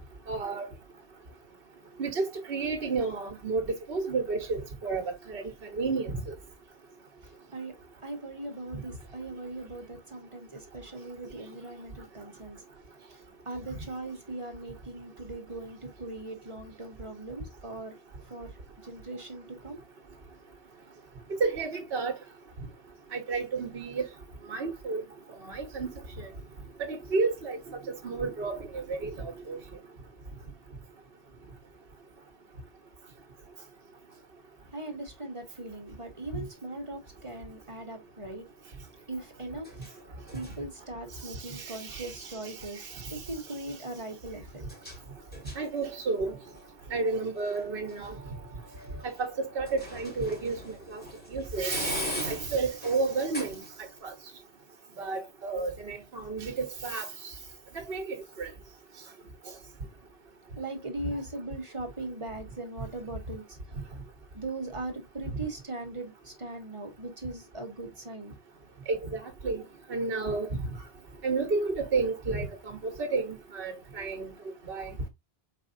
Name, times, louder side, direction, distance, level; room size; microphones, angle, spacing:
voice 1, 0.3-0.7 2.0-5.4 5.7-6.2 21.4-22.1 23.1-24.0 24.5-25.0 25.4-25.9 26.2-26.3 26.8-29.6 41.5-42.1 42.8-43.1 45.6-46.3 46.9-48.2 49.2-51.0 51.3-53.6 54.0-54.1 55.0-57.1 57.7-58.5 68.9-69.6 69.9-70.5 71.2-74.3 74.6-74.9, right 4 dB, 65° right, 1.2 m, -31 dB
voice 2, 8.0-12.6 13.4-18.0 18.3-18.5 18.8-19.8 34.7-38.5 39.1-39.7 40.3-42.8 43.1-44.5 60.6-63.4 64.3-68.3, right 2 dB, 30° right, 1.2 m, -39 dB
sound 1, 36.5-54.0, equal, 10° left, 2.1 m, -43 dB
4.7 x 4.1 x 2.6 m
omnidirectional pair, 1.1 m